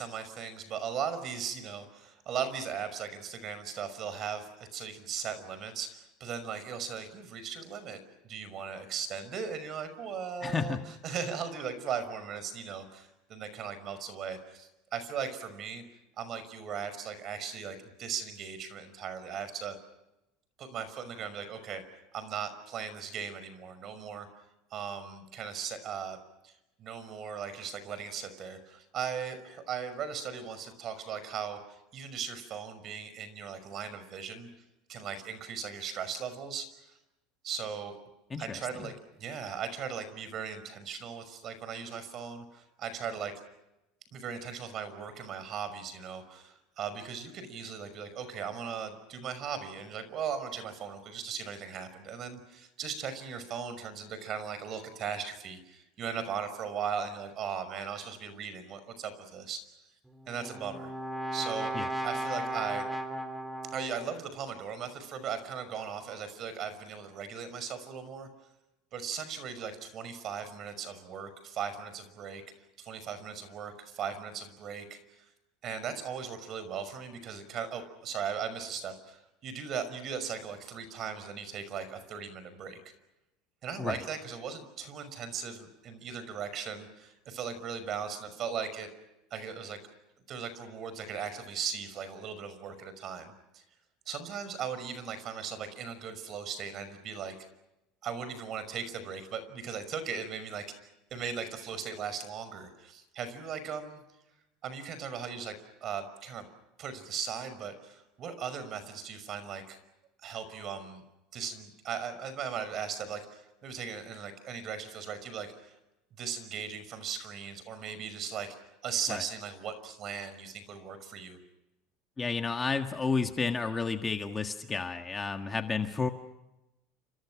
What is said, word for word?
on my things, but a lot of these, you know, a lot of these apps like Instagram and stuff, they'll have it so you can set limits, but then like it'll say like you've reached your limit. Do you want to extend it? And you're like, well, I'll do like five more minutes. You know, then that kind of like melts away. I feel like for me, I'm like you, where I have to like actually like disengage from it entirely. I have to put my foot in the ground and be like, okay, I'm not playing this game anymore. No more, um, kind of set, uh, no more like just like letting it sit there. I I read a study once that talks about like how even just your phone being in your like line of vision can like increase like your stress levels. So I try to Interesting. like yeah, I try to like be very intentional with like when I use my phone. I try to like be very intentional with my work and my hobbies, you know, uh, because you can easily like be like, okay, I'm gonna do my hobby, and you're like, well, I'm gonna check my phone real quick just to see if anything happened, and then just checking your phone turns into kind of like a little catastrophe. You end up on it for a while, and you're like, oh man, I was supposed to be reading. What, what's up with this? And that's a bummer. So Yeah. I feel like I, I, I loved the Pomodoro method for a bit. I've kind of gone off as I feel like I've been able to regulate myself a little more. But it's essentially where you do like twenty-five minutes of work, five minutes of break, twenty-five minutes of work, five minutes of break. And that's always worked really well for me because it kind of, oh, sorry, I, I missed a step. You do that, you do that cycle like three times, and then you take like a thirty minute break. And I like Right. that because it wasn't too intensive in either direction. It felt like really balanced, and it felt like it, like it was like there was like rewards I could actively see for like a little bit of work at a time. Sometimes I would even like find myself like in a good flow state, and I'd be like, I wouldn't even want to take the break, but because I took it, it made me like it made like the flow state last longer. Have you like um, I mean, you can't talk about how you just like uh kind of put it to the side, but what other methods do you find like help you um dis? I I, I might have asked that like maybe taking it in like any direction feels right to you, but like disengaging from screens, or maybe just like Right. assessing like what plan you think would work for you. Yeah, you know, I've always been a really big list guy. Um, have been for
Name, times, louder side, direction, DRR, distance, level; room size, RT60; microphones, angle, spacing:
voice 1, 0.0-15.8 16.2-19.8 20.6-21.8 22.1-24.3 24.7-26.2 26.4-26.5 26.8-34.5 34.9-37.0 37.4-37.9 38.4-43.3 44.1-59.6 60.3-60.9 61.3-61.7 62.0-62.8 63.7-68.3 68.9-72.4 72.8-75.3 75.6-82.8 83.6-88.9 89.3-89.8 90.3-93.6 94.1-97.3 98.0-104.0 104.6-106.4 106.8-109.8 110.2-111.0 111.3-115.7 116.2-118.5 118.8-121.4, right 7 dB, 40° right, 12 dB, 5.7 m, -38 dB
voice 2, 10.4-10.8 38.3-38.9 61.7-61.9 83.8-84.0 119.1-119.2 122.2-126.1, left 4 dB, 15° left, 6 dB, 1.6 m, -31 dB
Brass instrument, 60.1-64.3, right 1 dB, 5° right, 3.1 m, -36 dB
30.0 x 27.0 x 6.3 m, 0.94 s
cardioid pair, 145°, 0 cm